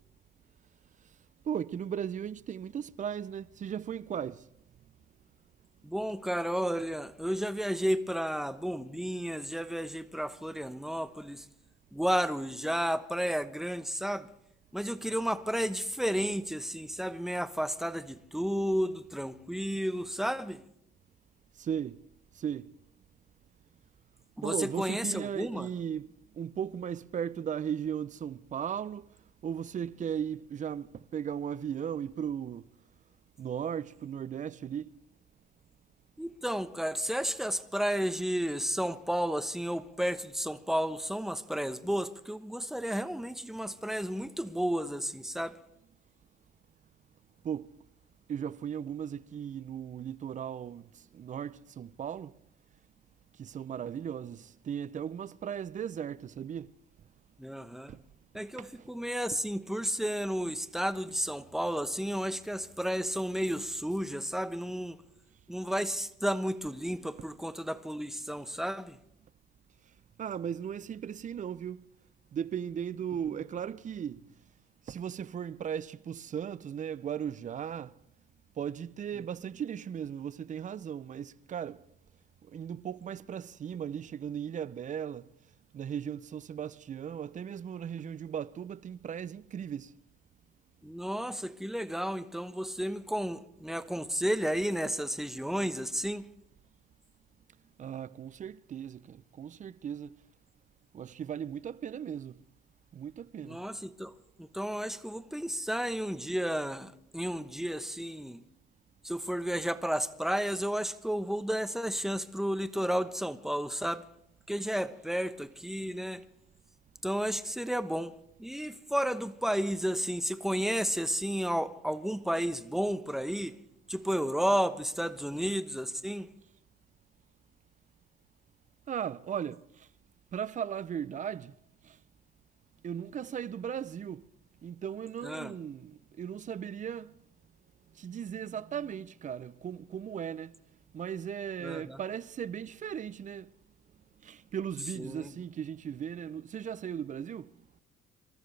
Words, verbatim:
Pô, aqui no Brasil a gente tem muitas praias, né? Você já foi em quais? Bom, cara, olha, eu já viajei pra Bombinhas, já viajei pra Florianópolis, Guarujá, Praia Grande, sabe? Mas eu queria uma praia diferente, assim, sabe? Meio afastada de tudo, tranquilo, sabe? Sei, sei. Pô, Você você conhece queria alguma? ir um pouco mais perto da região de São Paulo? Ou você quer ir já pegar um avião e ir pro norte, pro nordeste ali? Então, cara, você acha que as praias de São Paulo, assim, ou perto de São Paulo, são umas praias boas? Porque eu gostaria realmente de umas praias muito boas, assim, sabe? Pô, eu já fui em algumas aqui no litoral norte de São Paulo que são maravilhosas. Tem até algumas praias desertas, sabia? Aham. É que eu fico meio assim, por ser no estado de São Paulo, assim, eu acho que as praias são meio sujas, sabe? Não, não vai estar muito limpa por conta da poluição, sabe? Ah, mas não é sempre assim não, viu? Dependendo, é claro que se você for em praias tipo Santos, né, Guarujá, pode ter bastante lixo mesmo, você tem razão, mas cara, indo um pouco mais pra cima ali, chegando em Ilhabela, na região de São Sebastião, até mesmo na região de Ubatuba, tem praias incríveis. Nossa, que legal. Então você me, con- me aconselha aí nessas regiões, assim? Ah, com certeza, cara, com certeza. Eu acho que vale muito a pena mesmo. Muito a pena. Nossa, então, então eu acho que eu vou pensar em um dia, em um dia assim, se eu for viajar para as praias, eu acho que eu vou dar essa chance pro litoral de São Paulo, sabe? Porque já é perto aqui, né? Então eu acho que seria bom. E fora do país, assim, se conhece assim al- algum país bom para ir? Tipo Europa, Estados Unidos, assim? Ah, olha, pra falar a verdade, eu nunca saí do Brasil. Então eu Ah, não, eu não saberia te dizer exatamente, cara, como, como é, né? Mas é, aham, parece ser bem diferente, né? Pelos vídeos sim. assim que a gente vê, né? Você já saiu do Brasil?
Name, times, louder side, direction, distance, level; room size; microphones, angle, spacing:
voice 1, 1.5-4.4 21.6-22.0 22.4-22.7 24.4-26.1 26.4-29.1 29.4-32.6 33.4-34.9 47.4-47.7 48.3-50.8 51.1-52.3 53.4-56.7 57.9-58.0 58.5-58.6 70.2-71.8 72.3-74.2 74.9-77.9 78.6-81.8 82.5-85.3 85.7-89.9 97.8-100.2 100.9-102.4 102.9-103.6 128.9-129.6 130.3-131.5 132.8-134.2 134.6-137.1 138.0-140.5 140.9-143.5 144.2-147.5, right 8 dB, 40° right, 0.6 m, -37 dB
voice 2, 5.8-11.5 11.9-14.3 14.7-20.6 24.4-25.7 36.2-45.6 57.4-57.9 58.3-65.0 65.5-69.0 73.3-73.4 79.1-79.2 90.8-96.3 103.4-104.1 104.4-108.4 109.0-114.1 114.5-116.2 117.0-118.1 118.4-123.6 123.9-126.3 135.2-135.5 141.6-142.0 145.0-145.3, equal, ahead, 1.0 m, -32 dB
27.0 x 13.5 x 3.4 m
supercardioid pair, 80°, 20 cm